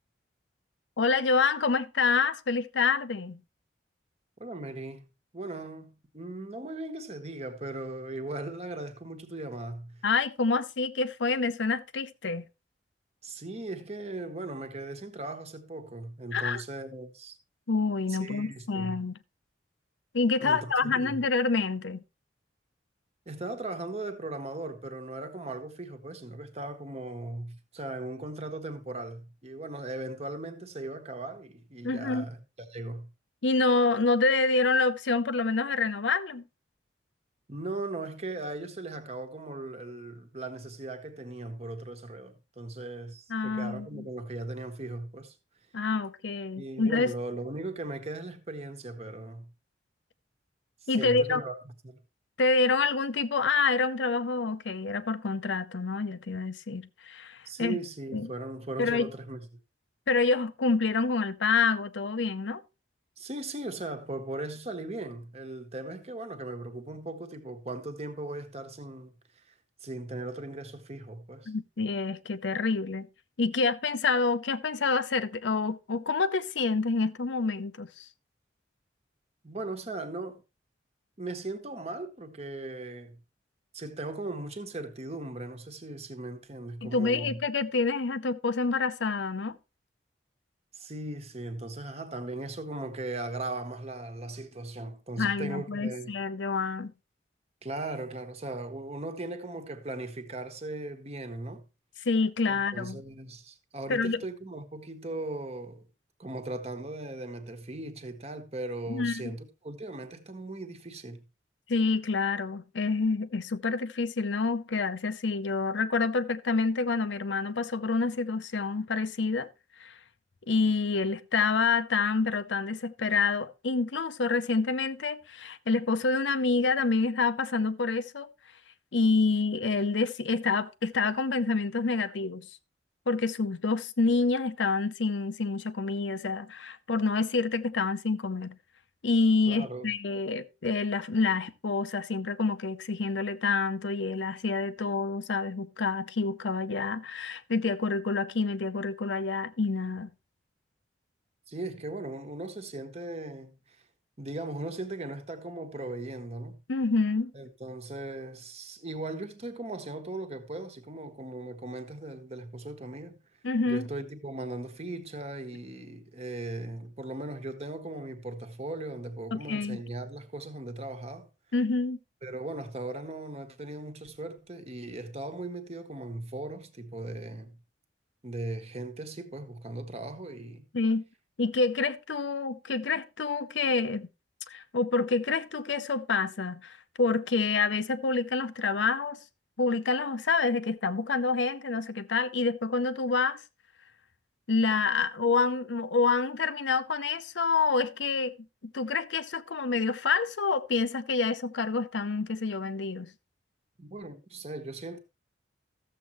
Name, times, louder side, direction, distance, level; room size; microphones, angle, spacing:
voice 1, 1.0-3.4 10.0-12.5 16.3-16.6 17.7-19.2 20.1-22.0 31.8-32.2 33.4-36.4 43.3-44.1 45.7-47.1 50.9-51.4 52.4-57.8 58.1-58.3 58.8-59.1 60.1-62.6 71.5-73.1 73.4-78.1 86.8-89.6 95.2-96.9 102.0-103.0 103.9-104.2 108.9-109.3 111.7-119.5 119.8-119.9 120.5-128.3 128.9-132.5 133.1-138.6 139.0-150.1 156.7-157.3 163.4-163.9 169.3-169.8 171.5-172.0 180.7-181.0 181.4-184.1 184.5-189.2 189.6-193.4 194.5-198.3 198.6-203.1, left 4 dB, 85° left, 0.7 m, -27 dB
voice 2, 4.4-10.0 13.2-17.4 18.1-19.0 20.4-21.2 23.3-33.1 37.5-45.3 46.6-49.5 50.8-51.6 51.8-52.0 57.4-59.4 63.2-69.5 69.8-71.5 79.4-80.4 81.2-83.2 83.7-87.4 90.7-96.1 97.6-101.6 102.5-105.9 106.2-111.2 139.5-139.8 151.5-153.8 154.2-156.6 157.3-163.2 163.7-171.3 172.2-177.6 178.2-180.7 203.8-205.0, right 2 dB, 35° right, 1.2 m, -38 dB
13.5 x 7.5 x 3.0 m
head